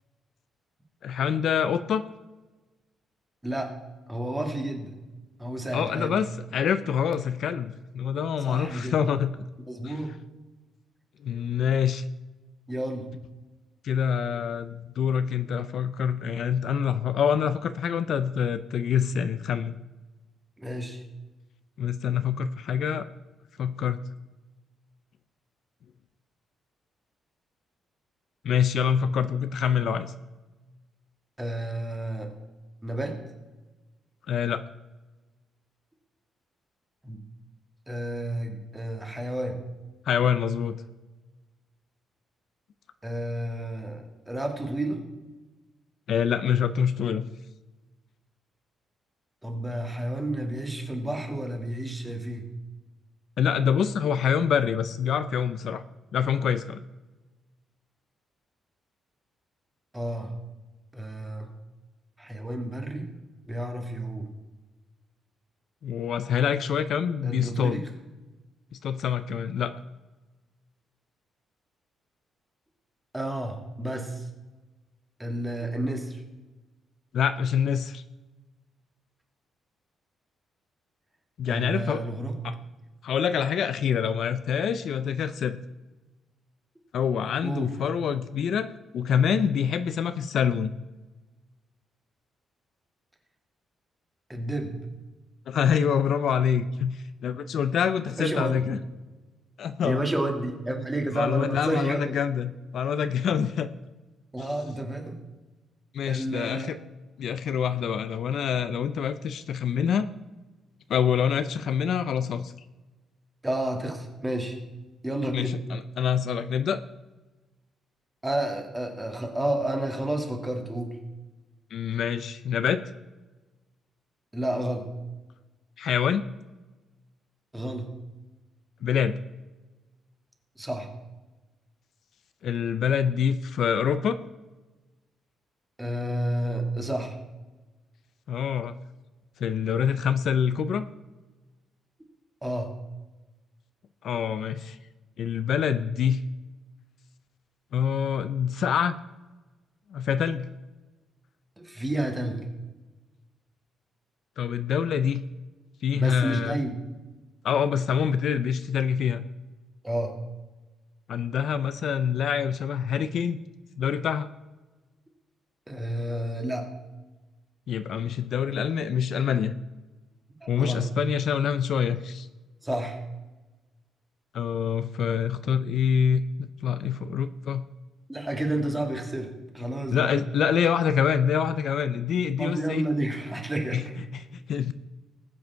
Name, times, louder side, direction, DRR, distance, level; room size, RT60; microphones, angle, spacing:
voice 1, 1.0-2.0 5.7-9.5 9.8-9.9 11.2-12.0 13.8-19.8 21.8-23.1 23.6-24.0 28.4-30.1 34.3-34.6 40.1-40.8 46.1-47.3 53.4-55.8 56.1-56.8 65.8-67.8 68.8-69.7 77.1-78.0 81.4-82.0 82.4-82.5 83.0-85.6 86.9-90.7 95.5-98.8 99.6-100.0 101.1-103.7 105.9-106.8 107.2-110.1 110.9-112.5 115.3-116.8 121.7-122.8 125.8-126.2 128.8-129.2 132.4-134.2 138.3-138.7 139.4-140.9 144.0-144.8 145.2-146.2 147.7-148.9 149.9-150.5 154.4-155.2 155.8-156.6 157.4-159.2 161.1-163.4 163.8-164.3 167.7-169.5 170.5-172.3 174.3-177.6 179.9-182.8 183.7-183.8 184.1-184.7, left 8 dB, 60° left, 12 dB, 0.5 m, -26 dB
voice 2, 4.1-4.9 5.4-6.2 8.4-9.0 9.7-10.1 12.7-13.1 20.6-21.0 31.4-32.3 32.8-33.2 37.0-37.2 37.9-39.6 43.0-45.0 49.4-52.5 59.9-60.3 60.9-61.5 62.2-63.1 63.5-64.3 67.2-67.9 73.1-74.3 75.2-76.2 81.5-82.3 87.4-87.7 94.3-94.7 98.2-98.7 99.8-102.2 104.3-105.2 106.1-106.7 113.4-114.6 115.0-115.6 118.2-121.0 124.3-124.9 127.5-127.9 130.6-130.9 135.8-137.2 142.4-142.7 151.6-152.4 155.9-156.8 159.8-160.2 165.7-166.7 170.4-170.9 172.6-173.0 178.1-180.1 182.4-184.0, right 1 dB, 10° right, 3 dB, 1.9 m, -30 dB
19.5 x 7.9 x 4.6 m, 1.2 s
cardioid pair, 150°, 0 cm